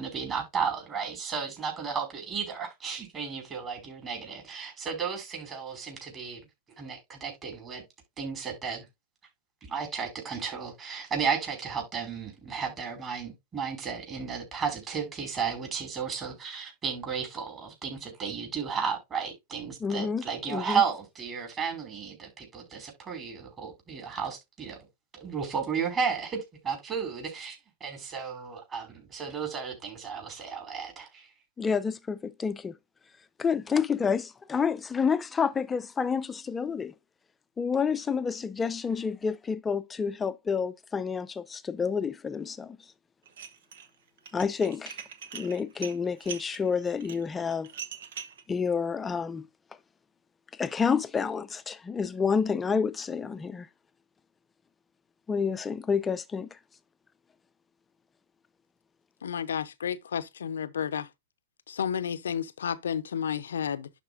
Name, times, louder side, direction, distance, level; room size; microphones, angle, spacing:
voice 1, 0.0-6.4 6.8-7.8 8.2-8.9 9.7-24.8 25.1-31.3, right 6 dB, 25° right, 5.2 m, -33 dB
voice 2, 19.8-20.8 31.6-32.7 33.4-36.9 37.6-42.8 44.3-45.0 45.3-47.7 48.5-49.4 50.6-53.7 55.3-56.5, left 6 dB, 15° left, 0.6 m, -29 dB
Dishes pots and pans, 43.3-43.9 44.2-48.4, right 7 dB, 70° right, 1.2 m, -42 dB
voice 3, 59.2-61.1 61.7-63.9, left 8 dB, 80° left, 0.7 m, -31 dB
11.5 x 4.4 x 2.6 m
hypercardioid pair, 115°, 0 cm